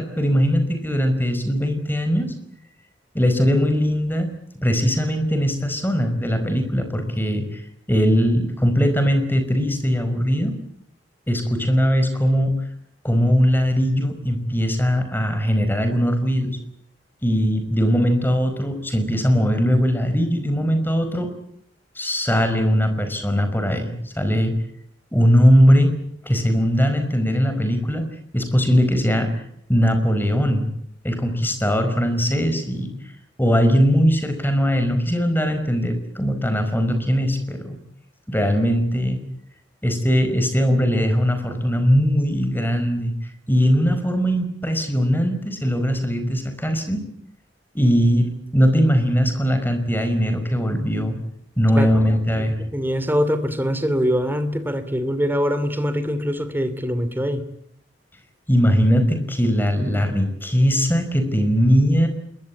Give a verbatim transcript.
Pero imagínate que durante esos veinte años, la historia es muy linda precisamente en esta zona de la película, porque él, completamente triste y aburrido, escucha una vez como, como un ladrillo empieza a generar algunos ruidos, y de un momento a otro se empieza a mover luego el ladrillo, y de un momento a otro sale una persona por ahí, sale un hombre que, según dan a entender en la película, es posible que sea Napoleón, el conquistador francés, y, o alguien muy cercano a él. No quisieron dar a entender como tan a fondo quién es, pero realmente este, este hombre le deja una fortuna muy grande, y en una forma impresionante se logra salir de esa cárcel, y no te imaginas con la cantidad de dinero que volvió nuevamente a ver. Tenía esa otra persona, se lo dio a Dante para que él volviera ahora mucho más rico incluso que, que lo metió ahí. Imagínate que la, la riqueza que tenía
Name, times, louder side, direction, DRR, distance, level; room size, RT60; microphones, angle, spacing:
voice 1, 0.0-2.3 3.1-4.3 4.6-7.6 7.9-10.5 11.3-12.6 13.0-16.5 17.2-21.3 22.0-24.5 25.1-25.9 26.2-28.1 28.3-29.3 29.7-30.7 31.0-32.9 33.4-37.8 38.3-39.2 39.8-43.1 43.5-47.0 47.7-51.2 51.6-52.6 58.5-62.1, equal, 10° left, 7 dB, 5.0 m, -20 dB
voice 2, 52.4-57.4, equal, 10° right, 12 dB, 2.7 m, -23 dB
27.0 x 22.0 x 8.5 m, 0.72 s
head